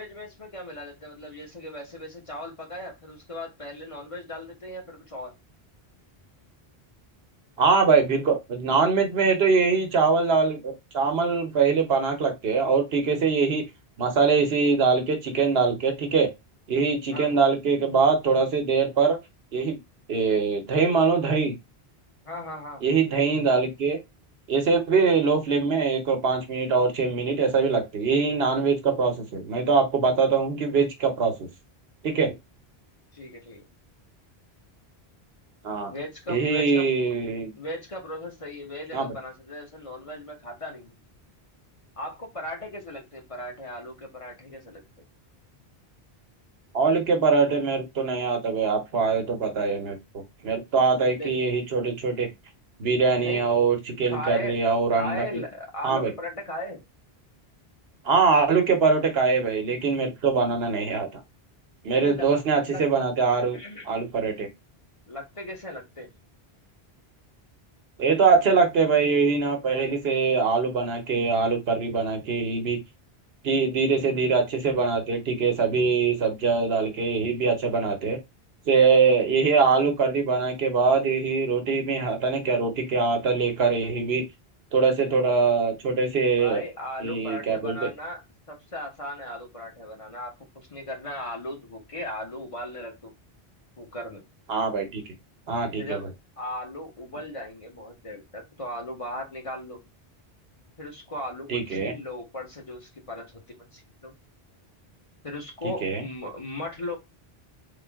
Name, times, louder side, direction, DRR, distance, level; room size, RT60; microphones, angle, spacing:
voice 1, 0.0-5.3 17.1-17.4 22.2-22.8 33.1-33.6 35.9-36.9 37.6-41.0 42.0-45.1 50.9-51.3 53.2-53.5 54.1-54.6 54.9-56.8 61.9-62.3 62.7-62.8 63.5-64.1 65.1-66.1 86.3-88.2 88.5-93.1 93.8-94.2 95.7-96.1 96.4-99.8 100.8-103.4 103.7-104.1 105.2-107.0, left 1 dB, 35° left, 1 dB, 1.0 m, -37 dB
voice 2, 7.6-13.6 14.0-16.3 16.7-19.2 19.5-19.8 20.1-21.5 22.8-24.0 24.5-31.5 32.0-32.3 35.6-35.9 36.3-37.5 38.9-39.1 46.7-50.0 50.4-52.3 52.8-55.4 55.8-56.1 58.0-61.2 61.8-63.6 63.9-64.5 68.0-72.8 73.4-78.2 78.7-84.2 84.7-86.6 87.0-87.9 94.5-95.0 95.5-96.0 101.5-101.9 105.8-106.0, right 5 dB, 70° right, 4 dB, 1.2 m, -23 dB
3.7 x 2.4 x 3.4 m, 0.22 s
omnidirectional pair, 1.1 m